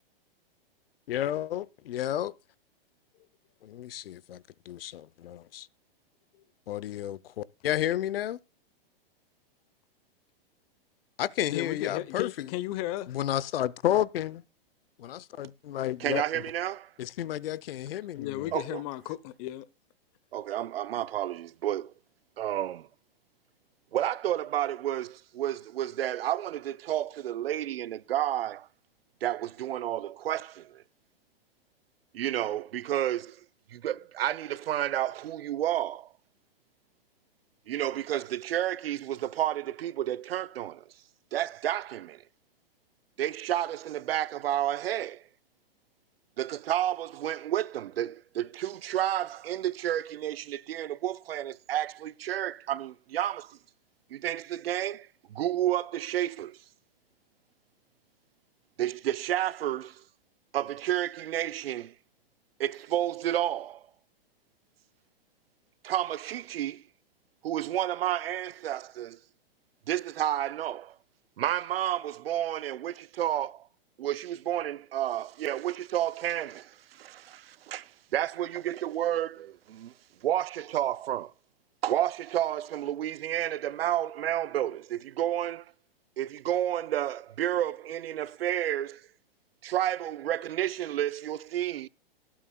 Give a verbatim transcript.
Yo, yo. Let me see if I could do something else. Audio quality. Y'all hear me now? I can Yeah, hear we can y'all hear. Can, perfect. can you hear us? When I start talking, when I start like Can y'all, y'all hear me now? it seems like y'all can't hear me Yeah, we anymore. can hear Oh, Mark. Yeah. okay. I'm, I'm, my apologies, but um, what I thought about it was was was that I wanted to talk to the lady and the guy that was doing all the questioning. You know, because you got, I need to find out who you are. You know, because the Cherokees was the part of the people that turned on us. That's documented. They shot us in the back of our head. The Catawbas went with them. The the two tribes in the Cherokee Nation, the Deer and the Wolf Clan, is actually Cherokee. I mean, Yamasees. You think it's a game? Google up the Schaffers. The, the Schaffers of the Cherokee Nation exposed it all. Tamashichi, who is one of my ancestors, this is how I know. My mom was born in Wichita. Well, she was born in uh, yeah, Wichita, Kansas. That's where you get the word Washita from. Washita is from Louisiana, the mound, mound builders. If you go on, if you go on the Bureau of Indian Affairs tribal recognition list, you'll see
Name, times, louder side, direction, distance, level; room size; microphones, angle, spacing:
voice 1, 1.1-2.3 3.6-5.7 6.7-8.4 11.2-12.5 13.1-14.4 15.0-16.2 17.0-18.5, left 12 dB, 75° left, 0.7 m, -31 dB
voice 2, 11.5-13.2 18.2-19.7, left 15 dB, 40° left, 0.8 m, -34 dB
voice 3, 16.0-16.9 18.5-18.8 20.3-21.9 22.4-22.9 23.9-28.7 29.2-30.8 32.1-33.4 33.7-36.1 37.7-40.8 41.3-42.2 43.2-45.2 46.4-53.6 54.1-56.6 58.8-60.0 60.5-61.9 62.6-63.8 65.8-66.8 67.4-69.2 69.9-71.0 71.4-73.7 74.0-79.9 80.2-81.3 81.8-85.7 86.2-89.0 89.6-91.9, right 12 dB, 80° right, 0.6 m, -31 dB
19.5 x 8.9 x 2.2 m
hypercardioid pair, 130°, 29 cm